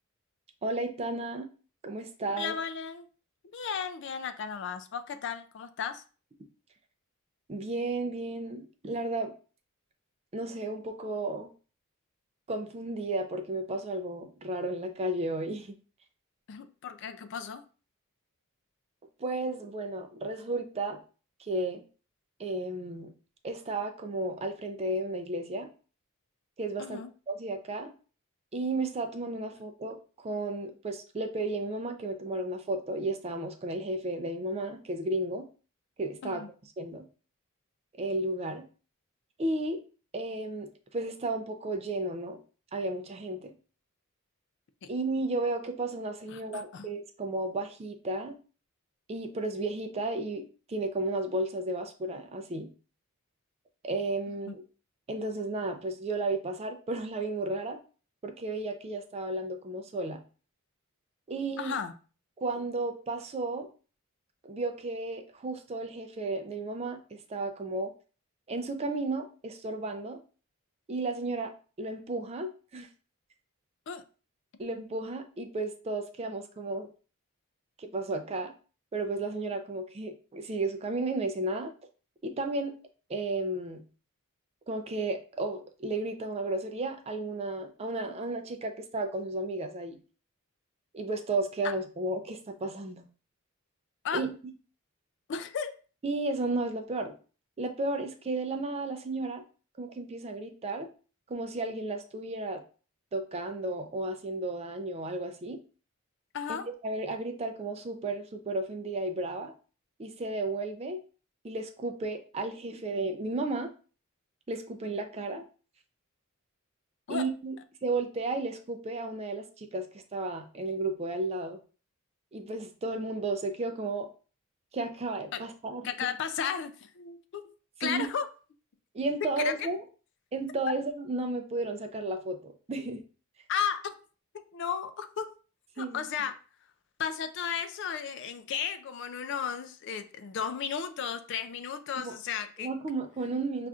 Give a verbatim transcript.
Hola, Itana, ¿cómo Hola, estás? Valen. Bien, bien, acá nomás. ¿Vos qué tal? ¿Cómo estás? Bien, bien. La verdad, no sé, un poco confundida porque me pasó algo raro en la calle hoy. ¿Por qué? ¿Qué pasó? Pues bueno, resulta que em, estaba como al frente de una iglesia que es bastante Ujú. conocida acá y me estaba tomando una foto con, pues le pedí a mi mamá que me tomara una foto y estábamos con el jefe de mi mamá, que es gringo, que estaba Ujú. conociendo el lugar. Y em, pues estaba un poco lleno, ¿no? Había mucha gente. Sí. Y yo veo que pasa una señora que es como bajita, y, pero es viejita y tiene como unas bolsas de basura así. Em, entonces nada, pues yo la vi pasar, pero la vi muy rara porque veía que ella estaba hablando como sola. Y Ajá. cuando pasó, vio que justo el jefe de mi mamá estaba como en su camino, estorbando, y la señora lo empuja, Mm. lo empuja, y pues todos quedamos como, ¿qué pasó acá? Pero pues la señora como que sigue su camino y no dice nada. Y también em, como que o le grita una grosería a, alguna, a, una, a una chica que estaba con sus amigas ahí. Y pues todos quedamos Ah, como, ¿qué está pasando? ah. Y Y eso no es lo peor. Lo peor es que de la nada la señora como que empieza a gritar, como si alguien la estuviera tocando o haciendo daño o algo así. Empieza Ajá. a gr- a gritar como súper, súper ofendida y brava y se devuelve y le escupe al jefe de mi mamá, le escupe en la cara Mm. y se voltea y le escupe a una de las chicas que estaba en el grupo de al lado. Y pues todo el mundo se quedó como, ¿qué acaba de pasar? ¿Qué acaba de pasar? Claro, Sí. Y en todo creo que... eso, en todo eso no me pudieron sacar la foto. Ah, no. Sí, O sí, sí. sea, pasó todo eso eh, ¿en qué? Como en unos eh, dos minutos, tres minutos. O Como, sea, no, que... como, como en un minuto.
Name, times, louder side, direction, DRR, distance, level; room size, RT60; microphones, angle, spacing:
voice 1, 0.6-1.5 1.8-2.5 7.5-9.3 10.3-11.5 12.5-15.7 19.2-21.0 21.5-21.8 22.4-23.1 23.4-25.7 26.6-27.9 28.5-35.4 36.0-36.5 36.8-37.0 38.0-38.6 39.4-39.8 40.1-42.4 42.7-43.5 44.9-48.4 49.1-52.7 53.8-54.6 55.1-57.8 58.2-60.2 61.3-61.8 62.4-63.7 64.4-67.9 68.5-70.2 70.9-71.5 71.8-72.9 74.6-76.9 77.8-78.5 78.9-81.7 82.2-82.7 83.1-83.8 84.7-90.0 90.9-93.0 94.1-94.3 96.0-97.1 97.6-99.4 99.8-100.9 101.3-102.6 103.1-105.6 106.5-106.6 106.8-109.5 110.0-111.0 111.4-113.7 114.5-115.4 117.1-117.5 117.8-119.9 120.1-121.6 122.3-124.1 124.7-125.8 127.8-128.1 128.9-129.8 130.3-133.0 135.8-136.0 142.0-142.1 142.6-143.7, right 2 dB, 30° right, 5 dB, 0.4 m, -33 dB
voice 2, 2.4-3.1 3.5-6.0 16.5-17.6 26.8-27.1 36.2-36.5 44.8-44.9 46.3-46.9 54.5-54.6 61.6-61.9 73.9-74.0 91.6-91.7 94.0-94.2 95.3-95.8 106.3-106.7 117.1-117.2 125.3-125.4 125.8-127.5 127.8-128.3 129.4-129.7 133.5-133.8 134.5-135.3 135.8-136.3 137.0-142.7, left 7 dB, 55° left, 9 dB, 0.3 m, -34 dB
5.5 x 2.5 x 2.3 m, 0.37 s
head